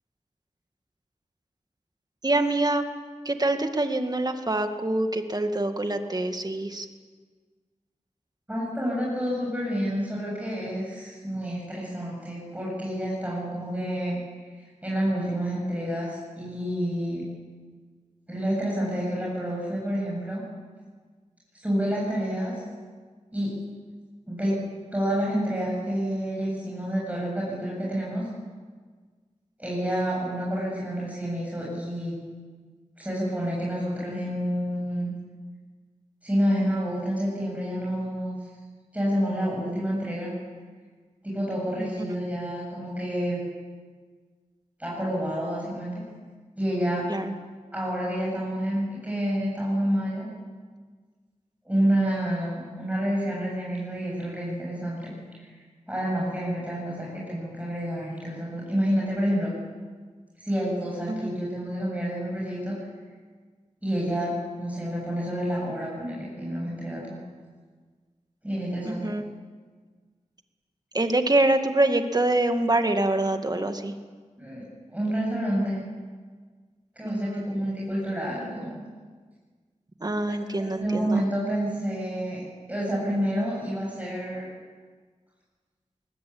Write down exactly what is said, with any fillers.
Y amiga, ¿qué tal te está yendo en la facu? ¿Qué tal todo con la tesis? Hasta ahora todo súper bien, solo que es muy estresante porque ya estamos como que en las últimas entregas y lo estresante es que la profe, por ejemplo, sube las tareas y de todas las entregas que ya hicimos, de todos los capítulos que tenemos, ella una corrección recién hizo y se supone que nosotros en, si no es en agosto, en septiembre ya nos, ya hacemos la última entrega. Tipo todo Ujú. corregido, ya como que aprobado básicamente. Y ella, Claro. ahora que ya estamos en, que estamos en mayo, una, una revisión recién hizo y eso es lo que es interesante. Además que hay muchas cosas que tengo que agregar y todas esas cosas. Imagínate, por ejemplo, si hay cosas Ujú. que yo tengo que cambiar de mi proyecto y ella, no sé, me pone sobre la hora, ponele y no me entrega todo. Y es estresante. Ujú. Es de que era tu proyecto de un bar, era verdad, o algo así. Mm, Un restaurante que va a ser tipo Mm. multicultural, como Ah, entiendo, de entiendo. momento pensé, o sea, primero iba a ser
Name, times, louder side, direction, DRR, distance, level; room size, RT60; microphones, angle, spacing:
voice 1, 2.2-2.9 3.3-6.9 41.8-41.9 47.1-47.3 61.1-61.4 68.8-69.2 70.9-73.9 77.0-77.6 80.0-81.3, right 2 dB, 30° right, 7 dB, 1.9 m, -25 dB
voice 2, 8.5-17.2 18.3-20.4 21.5-22.6 23.3-23.5 24.3-24.6 24.9-28.3 29.6-32.1 33.0-35.1 36.2-38.3 38.9-40.3 41.2-43.4 44.8-46.0 46.6-47.0 47.7-50.3 51.6-55.5 55.9-59.5 60.4-62.8 63.8-67.2 68.4-69.1 74.4-75.8 77.0-78.7 80.6-84.4, equal, 10° right, -5 dB, 7.7 m, -29 dB
21.0 x 20.0 x 8.6 m, 1.5 s
wide cardioid pair, 80°, 13 cm